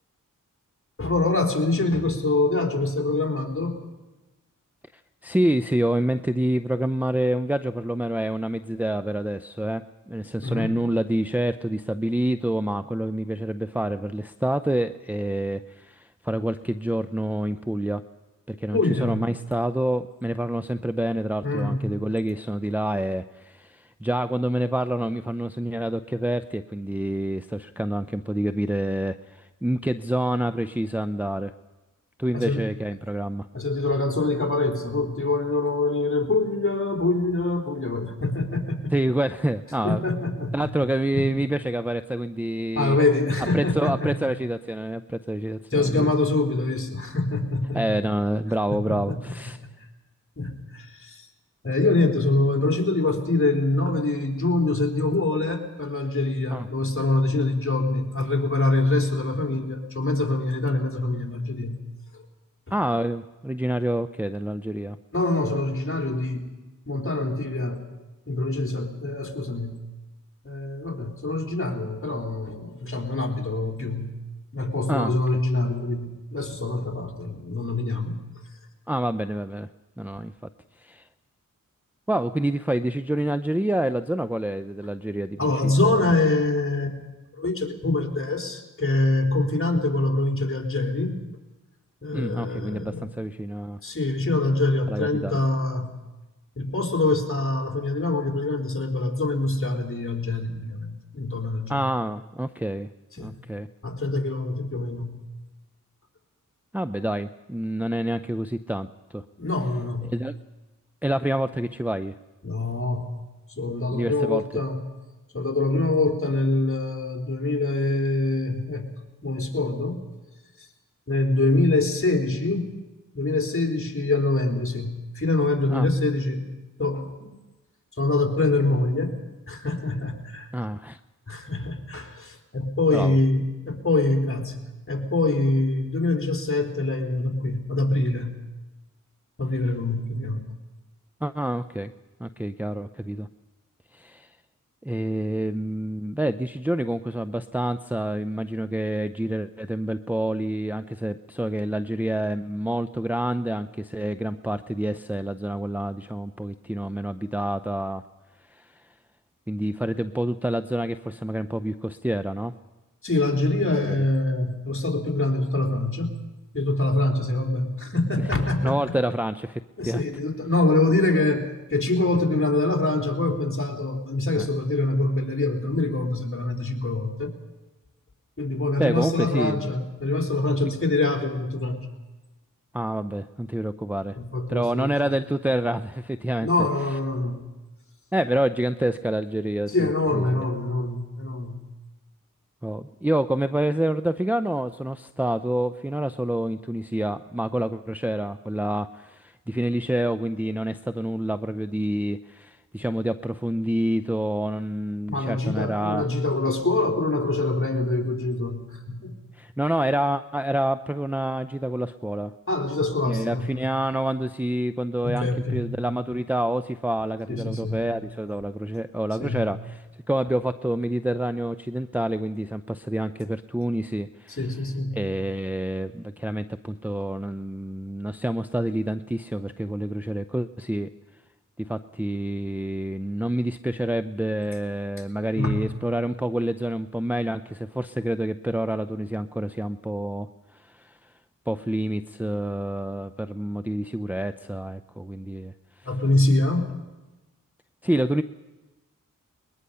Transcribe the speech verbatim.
Allora, Orazio, mi dicevi di questo viaggio che stai programmando? Sì, sì, ho in mente di programmare un viaggio, perlomeno è una mezz'idea per adesso, eh. Nel senso non è Mhm. nulla di certo, di stabilito, ma quello che mi piacerebbe fare per l'estate è fare qualche giorno in Puglia, perché non ci Puglia. sono mai stato, me ne parlano sempre bene, tra l'altro anche dei Mm. colleghi che sono di là e già quando me ne parlano mi fanno sognare ad occhi aperti e quindi sto cercando anche un po' di capire in che zona precisa andare. Tu Hai invece che hai sentito, in programma? hai sentito la canzone di Caparezza? Tutti vogliono venire in Puglia, Puglia, Puglia. Sì, que- no, tra l'altro che mi, mi piace Caparezza, Ah, lo quindi vedi? apprezzo, apprezzo la citazione, apprezzo la Ti ho citazione. sgamato subito, hai visto? Eh, no, bravo, bravo. Eh, io niente, sono in procinto di partire il nove di giugno, se Dio vuole, per l'Algeria, Ah, dove starò una decina di giorni a recuperare il resto della famiglia. C'ho mezza famiglia in Italia e mezza famiglia in Algeria. Ah, originario, ok, dell'Algeria. No, no, no, sono originario di Montano Antiglia, in provincia di Salerno. Eh, scusami. Eh, vabbè, sono originario, però diciamo, non abito più nel posto dove sono Ah, originario, quindi adesso sto da un'altra parte, non nominiamo. ah, va bene, va bene. No, no, infatti. Wow, quindi ti fai dieci giorni in Algeria e la zona qual è dell'Algeria di Allora, la preciso? zona è provincia di Boumerdès, che è confinante con la provincia di Algeri. Mm, ah, ok, quindi Eh, abbastanza vicino sì, vicino ad Algeri, a alla capitale. trenta. Il posto dove sta la famiglia di mia moglie praticamente sarebbe la zona industriale di Algeri, praticamente, intorno ad Algeri. Ah, ok, Sì, ok. a trenta chilometri più o meno. Ah, beh, dai, non è neanche così tanto. No, no, no. Ed è è la prima volta che ci vai? No, sono andato la prima Diverse volte? volta, sono andato la prima volta nel duemila, e- ecco, non mi scordo, nel duemilasedici, duemilasedici a novembre, sì, fine novembre Ah, duemilasedici, no, sono andato a prendere moglie ah, e bravo. poi, e poi, grazie, e poi duemiladiciassette lei è venuta qui, ad aprile, a vivere con me, praticamente. Ah, ok, ok, chiaro, ho capito. Ehm, beh, dieci giorni comunque sono abbastanza, immagino che girerete un bel po' lì, anche se so che l'Algeria è molto grande, anche se gran parte di essa è la zona quella, diciamo, un pochettino meno abitata, quindi farete un po' tutta la zona che forse magari è un po' più costiera, no? Sì, l'Algeria è lo stato più grande di tutta la Francia, di tutta la Francia, sì, vabbè. Una volta era Francia, Sì, di effettivamente. tutta- no, volevo dire che, che è cinque volte più grande della Francia, poi ho pensato, mi sa che sto per dire una corbelleria perché non mi ricordo se è veramente cinque volte, quindi poi mi è Beh, rimasta comunque la Francia, sì. mi è rimasta la Francia anziché dire Africa, ho detto Francia. Ah, vabbè, non ti Ho preoccupare. fatto Però questo non era del lapsus. tutto errata, No, effettivamente. no, no, no, no. Eh, però è gigantesca l'Algeria, Sì, è sì. enorme, Eh, enorme, enorme, enorme. oh. Io come paese nordafricano sono stato finora solo in Tunisia, ma con la crociera, quella di fine liceo, quindi non è stato nulla proprio di, diciamo, di approfondito, non- di Ma una certo non gita, una era. gita con la scuola oppure una crociera premio dei tuoi genitori? No, no, era, era proprio una gita con la scuola. Ah, la gita E a scolastica. fine anno, quando, si, quando è Ok, anche il ok. periodo della maturità, o si fa la Sì, capitale sì, sì. europea, di solito o la, croce- o la Sì, crociera. Siccome abbiamo fatto Mediterraneo occidentale, quindi siamo passati anche per Tunisi, sì, sì, sì. e beh, chiaramente appunto non, non siamo stati lì tantissimo perché con le crociere è così. Difatti non mi dispiacerebbe magari esplorare un po' quelle zone un po' meglio, anche se forse credo che per ora la Tunisia ancora sia un po', un po' off limits eh, per motivi di sicurezza, ecco, quindi. La Tunisia? Sì, la Tunisia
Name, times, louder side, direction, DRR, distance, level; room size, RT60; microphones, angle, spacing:
voice 1, 1.0-3.8 10.4-10.8 18.7-19.2 21.4-21.9 32.3-32.6 33.5-38.9 39.8-40.7 41.1-41.3 42.8-44.1 45.7-48.0 48.7-49.4 49.6-49.7 50.4-51.3 51.6-61.8 62.7-62.8 65.1-66.5 66.9-67.9 68.3-69.8 70.4-74.2 74.5-78.2 85.4-87.0 87.4-91.2 92.0-93.1 93.8-95.9 96.6-101.8 103.2-103.3 103.8-105.2 109.4-110.1 112.4-113.2 113.6-114.8 115.3-118.9 119.2-120.0 120.6-120.7 121.1-122.7 123.1-126.5 126.8-127.3 128.0-129.2 129.5-130.5 131.3-134.6 134.9-138.3 139.4-140.5 163.0-166.1 166.5-168.9 169.8-177.3 178.4-181.9 184.2-184.9 186.4-187.5 189.7-191.6 205.1-209.2 212.5-213.5 215.0-215.7 217.3-217.8 219.2-219.5 224.3-225.0 235.3-235.6 245.8-246.7, left 2 dB, 40° left, 1 dB, 3.8 m, -25 dB
voice 2, 5.2-18.0 18.5-31.5 32.2-33.5 38.9-40.0 40.5-43.0 43.5-46.1 47.7-49.6 56.5-56.7 62.7-65.0 74.9-75.2 78.9-79.7 80.0-80.3 80.8-81.0 82.1-86.0 92.1-93.8 94.9-95.4 101.7-102.9 103.2-103.7 106.7-109.2 110.0-110.3 111.0-112.1 113.9-114.4 125.7-125.9 130.5-131.0 132.9-133.2 141.2-141.9 142.2-143.3 143.9-144.3 144.8-158.0 158.5-158.7 159.5-162.5 168.6-170.0 174.4-174.5 178.8-179.7 182.7-184.2 184.5-186.5 188.1-190.4 192.6-206.0 209.3-212.3 213.1-224.4 224.9-230.9 231.6-240.3 240.6-240.9 241.5-245.5 247.8-248.2, right 1 dB, 5° right, 8 dB, 0.6 m, -27 dB
22.0 x 21.0 x 5.7 m, 1.1 s
cardioid pair, 45°, 33 cm